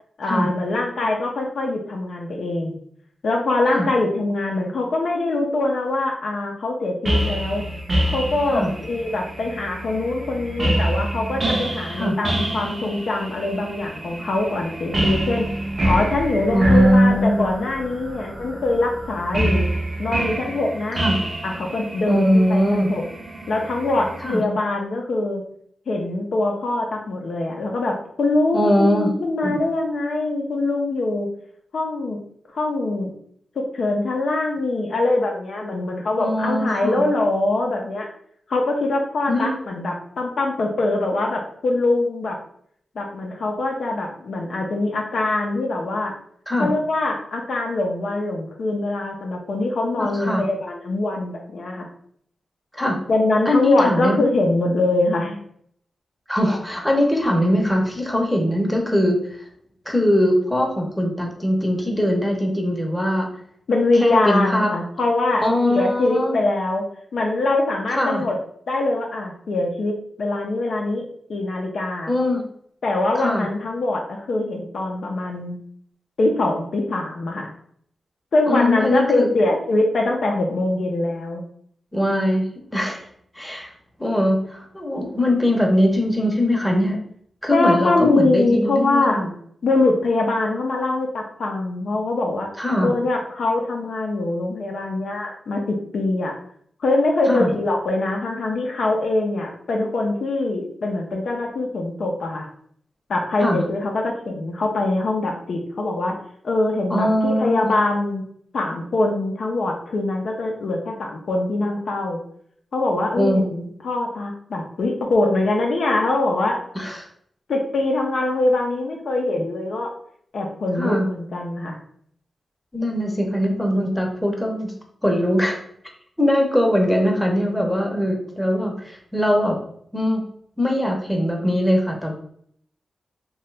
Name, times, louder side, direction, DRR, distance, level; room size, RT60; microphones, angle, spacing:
voice 1, 0.2-2.7 3.2-7.6 8.1-15.5 15.8-19.7 20.0-21.0 21.4-23.0 23.5-25.4 25.9-31.3 31.7-32.2 32.5-33.1 33.6-38.1 38.5-42.4 43.0-46.1 46.6-51.9 53.1-55.4 63.7-66.8 67.1-68.4 68.7-71.0 71.3-72.1 72.8-75.6 76.2-77.5 78.3-81.4 87.5-89.2 89.6-92.5 92.8-96.3 96.8-102.5 103.1-106.2 106.4-108.3 108.5-112.2 112.7-116.6 117.5-119.9 120.3-121.8, left 2 dB, 75° left, 1 dB, 0.5 m, -23 dB
sound 1, 7.0-24.3, right 1 dB, 40° right, 0.5 m, -26 dB
voice 2, 16.5-17.5 20.9-21.1 22.1-22.9 24.2-24.4 28.5-29.1 29.4-29.6 36.2-37.0 39.3-39.5 46.5-46.7 50.0-50.5 52.7-53.0 53.5-54.2 56.3-59.2 59.9-63.3 64.0-64.7 65.4-66.4 67.9-68.2 72.1-72.4 73.2-73.5 78.5-79.3 81.9-83.1 83.4-83.7 84.0-87.0 87.4-89.3 92.6-92.9 97.3-97.5 103.4-103.6 106.9-107.7 113.2-113.4 116.7-117.1 120.8-121.1 122.7-124.7 125.0-125.6 126.2-129.6 129.9-130.2 130.6-132.1, equal, 5° left, 1 dB, 0.7 m, -21 dB
2.8 x 2.2 x 3.2 m, 0.66 s
cardioid pair, 65°, 0 cm